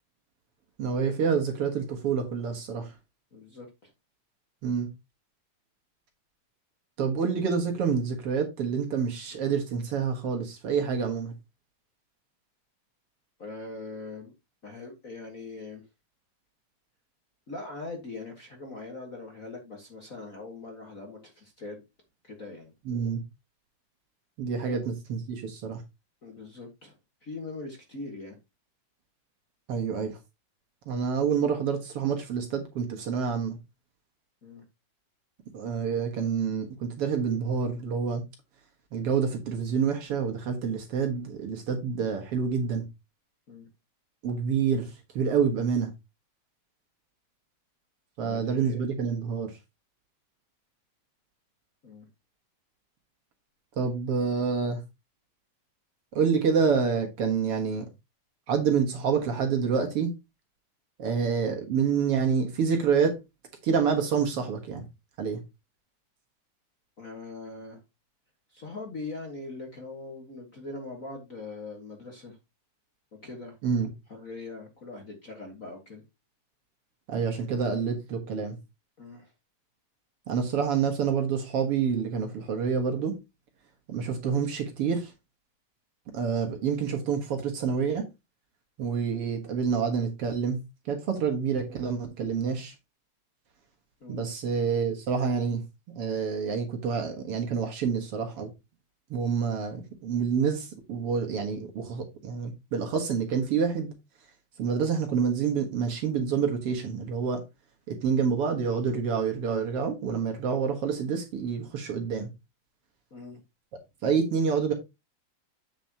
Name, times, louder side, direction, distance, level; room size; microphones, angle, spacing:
voice 1, 0.8-2.9 4.6-4.9 7.0-11.3 22.9-23.2 24.4-25.8 29.7-30.2 30.9-33.6 35.5-38.2 38.9-42.9 44.2-45.9 48.2-49.6 53.8-54.8 56.1-57.9 58.5-60.1 61.0-63.2 63.6-64.9 65.2-65.4 73.6-73.9 77.1-78.6 80.3-83.2 83.9-85.1 86.1-88.1 88.8-90.6 90.9-92.7 94.1-95.6 96.0-98.5 99.1-103.9 104.6-107.4 107.9-112.3 114.0-114.7, right 6 dB, 55° right, 2.1 m, -27 dB
voice 2, 3.3-3.9 13.4-14.3 14.6-15.8 17.5-21.8 22.2-22.7 24.6-24.8 26.2-28.4 34.4-34.6 43.5-43.7 48.2-48.8 51.8-52.1 67.0-67.8 68.5-72.4 73.2-73.6 74.1-76.0 79.0-79.3 94.0-94.3 113.1-113.4, left 3 dB, 35° left, 1.4 m, -41 dB
8.6 x 7.0 x 2.9 m
omnidirectional pair, 3.3 m